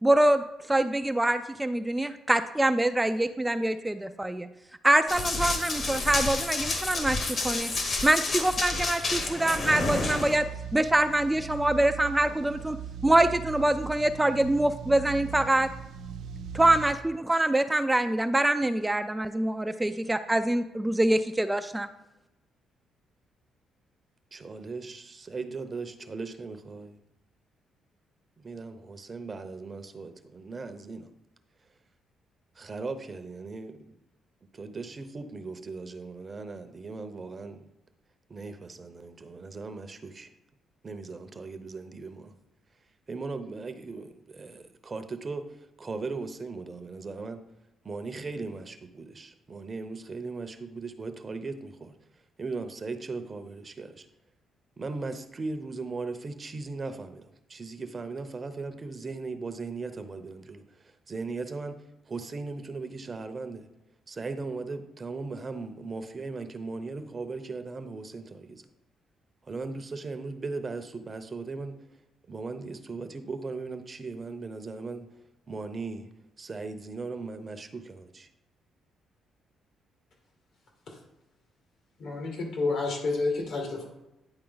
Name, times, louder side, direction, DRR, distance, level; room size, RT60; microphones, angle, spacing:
voice 1, 0.0-4.5 4.8-7.7 8.0-10.4 10.7-12.8 13.0-15.7 16.5-21.9, right 1 dB, 10° right, 9 dB, 0.4 m, -25 dB
Run, 5.1-10.4, left 2 dB, 50° left, 1.4 m, -30 dB
sound 1, 9.7-16.9, right 7 dB, 75° right, 0.5 m, -40 dB
voice 2, 24.3-27.0 28.4-31.1 32.5-33.8 34.5-37.7 38.3-40.3 40.8-42.3 43.1-47.4 47.8-52.0 52.4-54.1 54.8-63.7 64.1-68.6 69.4-71.8 72.3-75.1 75.5-76.1 76.4-78.3, right 3 dB, 35° right, 9 dB, 0.7 m, -38 dB
voice 3, 82.0-83.9, left 3 dB, 70° left, 0 dB, 2.3 m, -29 dB
9.8 x 4.2 x 3.9 m, 0.92 s
cardioid pair, 90°, 0 cm